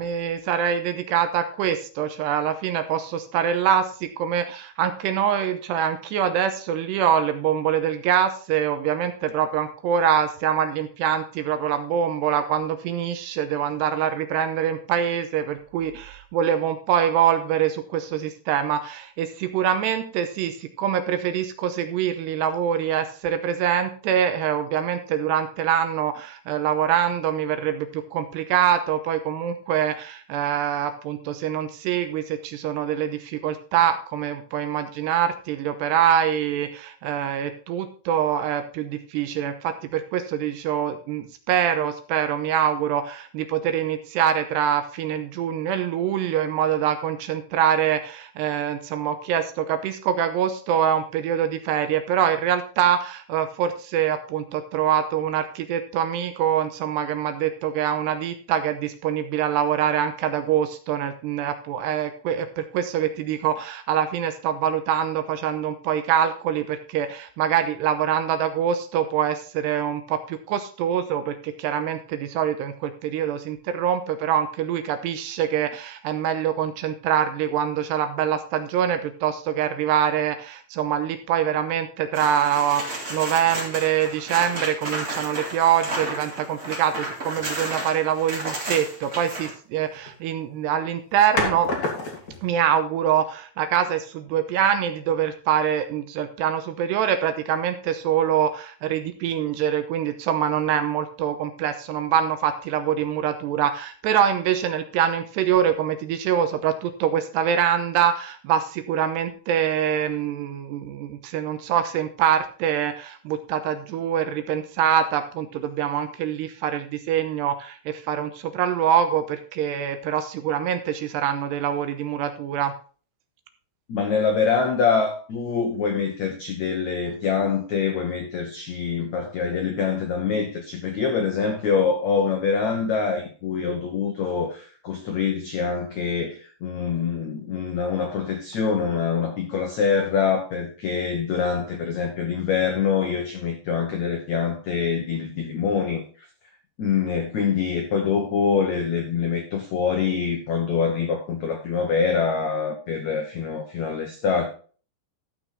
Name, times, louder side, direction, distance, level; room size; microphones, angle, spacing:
voice 1, 0.0-91.7 92.4-122.7, right 9 dB, 80° right, 2.8 m, -24 dB
sound 1, 82.1-89.5 92.2-92.3, right 1 dB, 20° right, 2.7 m, -32 dB
sound 2, 87.3-87.7 89.8-90.2 91.3-92.5, left 2 dB, 60° left, 0.9 m, -28 dB
voice 2, 123.9-146.0 146.8-154.5, left 6 dB, 85° left, 1.6 m, -25 dB
13.5 x 6.1 x 3.9 m
omnidirectional pair, 5.3 m